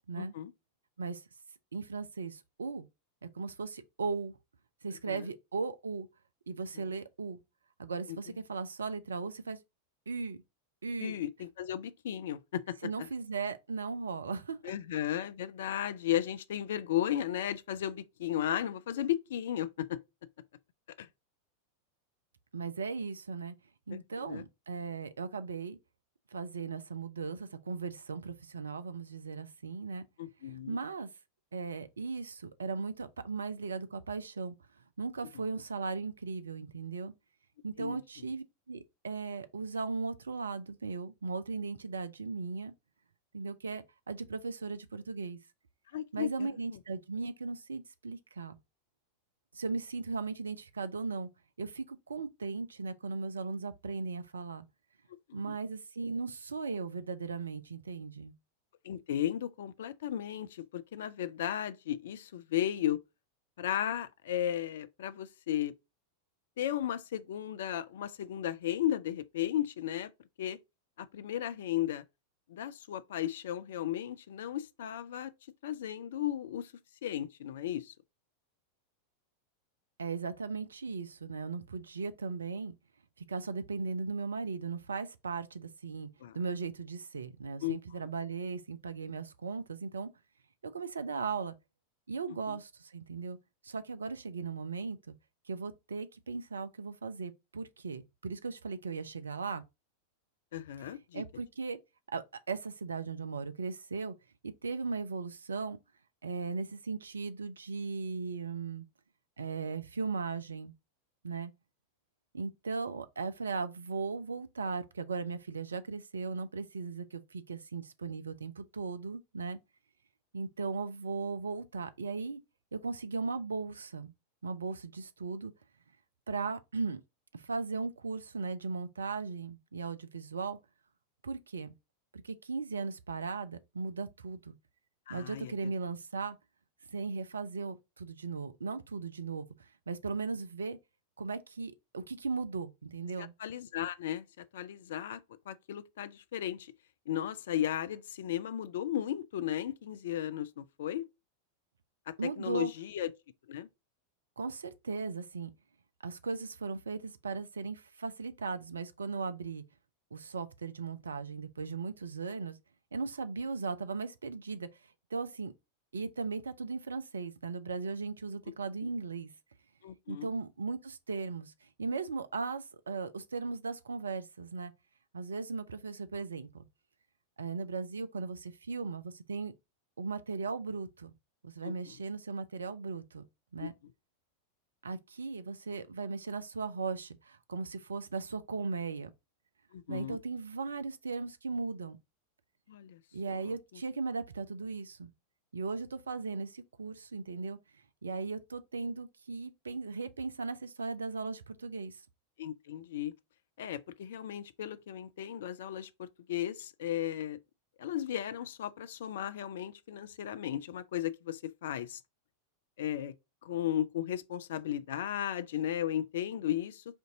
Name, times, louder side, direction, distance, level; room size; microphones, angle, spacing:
voice 1, 0.2-0.5 5.1-5.3 6.8-6.9 8.1-8.2 11.0-12.8 14.6-20.0 21.0-21.1 23.9-24.4 30.2-30.8 37.8-38.0 45.9-46.5 55.3-55.5 58.8-63.0 63.6-65.7 66.6-70.1 70.4-70.6 71.0-72.0 72.5-75.3 75.6-76.7 77.0-77.9 86.2-86.4 87.6-87.8 92.5-92.6 100.5-101.2 135.1-135.7 143.2-145.2 145.5-146.7 147.1-151.1 152.1-153.1 153.5-153.7 168.8-168.9 169.8-170.3 181.6-181.9 183.6-183.7 189.7-190.2 192.7-193.0 193.3-193.5 202.4-203.1 203.6-207.4 207.8-212.0 212.8-213.1 213.4-216.8, left 11 dB, 60° left, 0.3 m, -35 dB
voice 2, 1.7-2.9 3.2-4.3 4.8-6.1 6.5-7.4 7.8-9.6 10.1-10.4 10.8-11.1 12.8-14.7 22.5-23.5 23.9-25.8 26.3-30.1 30.7-31.1 31.5-34.6 35.0-37.1 37.6-42.7 43.3-45.4 46.1-48.6 49.5-51.3 51.6-54.6 55.3-58.3 80.0-82.7 83.3-86.1 86.3-90.1 90.6-91.6 92.1-93.4 93.6-95.1 95.5-99.6 101.1-101.8 102.1-104.1 104.4-105.8 106.2-108.9 109.4-110.7 111.2-111.5 112.3-119.6 120.3-122.4 122.7-124.1 124.4-125.5 126.3-127.0 127.3-130.6 131.2-131.7 132.1-134.6 135.1-136.4 136.9-140.8 141.2-143.3 152.2-152.7 154.4-155.5 156.0-159.6 160.1-162.6 162.9-164.7 165.1-165.5 165.9-169.3 170.1-171.5 171.8-174.7 175.1-176.7 177.4-179.5 180.0-181.1 181.4-183.2 183.5-183.7 184.8-189.1 189.9-192.0 193.1-195.1 195.5-197.6 198.0-202.0, right 4 dB, 70° right, 0.4 m, -37 dB
4.4 x 2.6 x 3.8 m
figure-of-eight pair, 90°, 0 cm